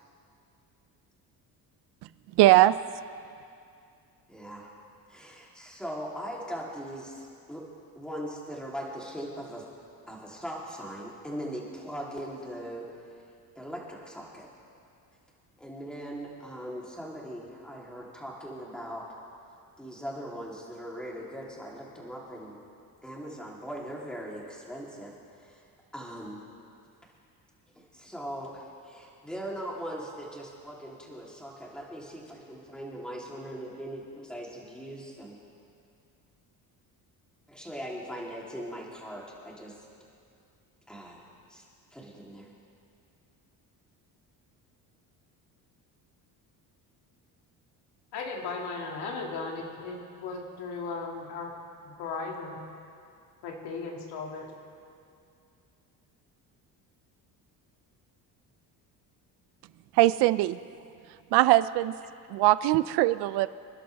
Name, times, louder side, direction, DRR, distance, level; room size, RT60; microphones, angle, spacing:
voice 1, 2.4-2.8 59.9-60.6 61.3-61.9 62.3-63.5, right 16 dB, 85° right, 16 dB, 0.5 m, -21 dB
voice 2, 4.3-4.7 5.1-7.7 7.9-9.7 10.1-12.9 13.5-14.5 15.6-19.1 19.8-22.6 23.0-25.1 25.4-25.6 25.9-26.4 27.8-35.4 37.5-39.7 40.9-41.2 41.5-41.6 41.9-42.5, equal, ahead, -4 dB, 3.2 m, -40 dB
voice 3, 48.1-51.5 51.8-52.6 53.4-54.5, left 4 dB, 75° left, 0 dB, 2.5 m, -36 dB
27.0 x 11.5 x 3.5 m, 2.4 s
cardioid pair, 110°, 39 cm